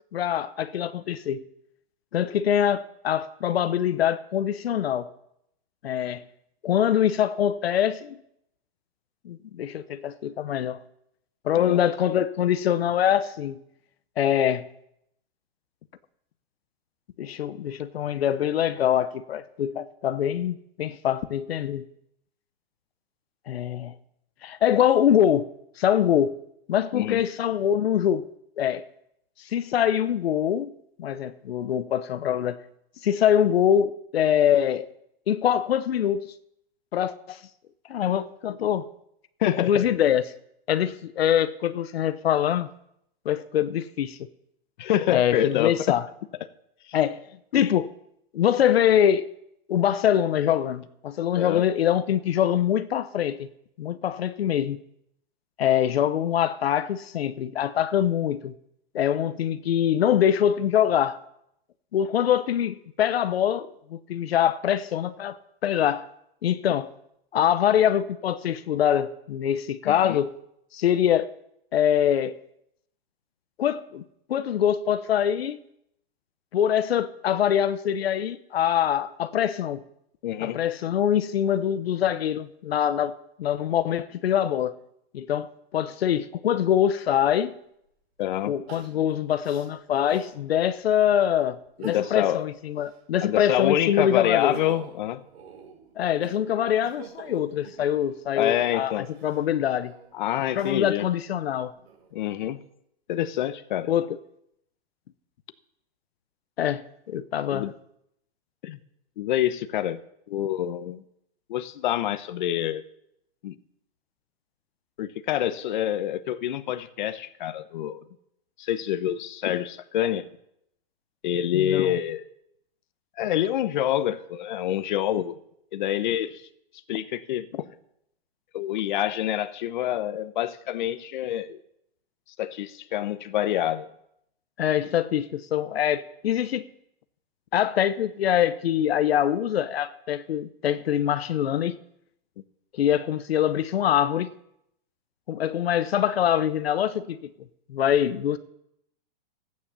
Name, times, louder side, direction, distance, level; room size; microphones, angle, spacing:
voice 1, 0.1-1.4 2.1-5.1 5.8-6.2 6.6-8.2 9.2-10.8 11.4-13.6 14.2-14.6 17.2-21.8 23.5-23.9 24.4-25.5 25.8-26.3 26.7-28.2 28.6-28.8 29.4-30.7 31.0-32.6 33.0-34.9 35.3-36.3 36.9-37.4 37.9-38.9 39.6-40.2 40.7-42.7 43.2-44.2 45.1-46.1 46.9-47.2 47.5-47.9 48.3-49.3 49.7-53.5 53.8-54.8 55.6-58.5 58.9-61.2 61.9-66.1 66.4-66.9 67.3-70.3 70.7-71.3 71.7-72.3 73.6-74.0 74.3-75.6 76.5-79.8 80.4-84.7 85.1-87.5 88.5-91.6 91.8-94.6 96.0-99.9 100.5-101.7 103.9-104.2 106.6-107.7 121.5-122.0 134.6-136.7 137.5-141.8 142.7-144.3 145.3-147.3 147.7-148.4, left 10 dB, 75° left, 1.0 m, -24 dB
voice 2, 39.4-39.9 44.8-45.9 46.9-47.0 51.4-51.6 69.8-70.2 80.2-80.6 88.2-88.5 91.8-92.4 93.2-95.2 98.4-99.1 100.2-101.1 102.1-102.6 103.1-103.9 107.5-107.7 108.6-108.8 109.2-110.0 110.3-111.0 111.5-112.8 113.4-113.6 115.0-118.0 118.6-120.3 121.2-122.2 123.2-125.4 125.7-126.4 126.9-127.7 128.5-131.6 132.4-133.9, left 12 dB, 50° left, 0.9 m, -27 dB
Crying sobbing, 87.3-87.4 88.7-90.4 90.9-91.0 91.6-92.3 92.7-93.8 94.2-98.2 98.9-101.0 101.6-102.4, right 6 dB, 75° right, 4.8 m, -46 dB
14.5 x 9.6 x 6.9 m
hypercardioid pair, 160°, 31 cm